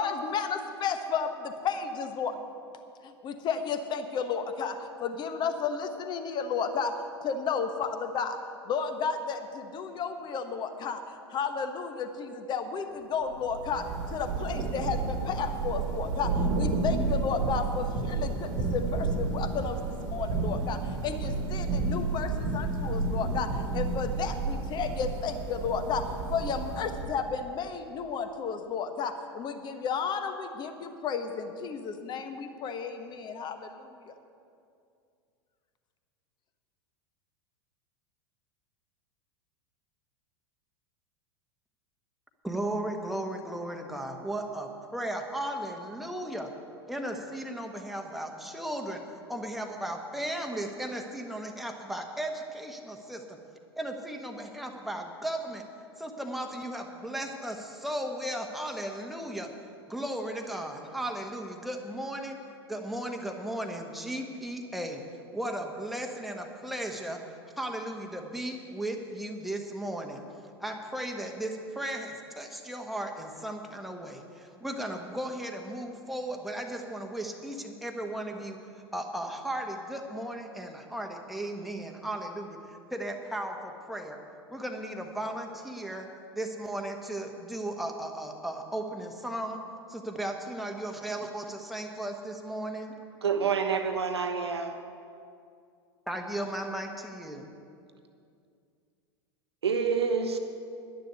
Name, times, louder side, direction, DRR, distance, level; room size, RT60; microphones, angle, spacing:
voice 1, 0.0-2.3 3.0-6.9 7.2-8.4 8.7-11.0 11.3-16.3 16.5-20.8 21.0-23.5 23.7-26.0 26.3-34.0, left 6 dB, 30° left, 8 dB, 1.1 m, -32 dB
Thunder / Rain, 13.3-27.4, right 3 dB, 50° right, 1.5 m, -31 dB
voice 2, 42.4-46.5 46.9-49.0 49.3-53.4 53.8-55.6 56.0-59.5 59.9-62.4 62.7-65.0 65.3-67.2 67.6-70.2 70.6-78.6 78.9-82.6 82.9-84.2 84.5-86.1 86.4-89.6 89.9-93.0 96.1-97.4, right 1 dB, ahead, 2 dB, 1.3 m, -36 dB
voice 3, 93.2-94.7 99.6-100.4, right 6 dB, 75° right, 7 dB, 1.1 m, -27 dB
11.0 x 10.5 x 6.9 m, 2.4 s
figure-of-eight pair, 85°, 14 cm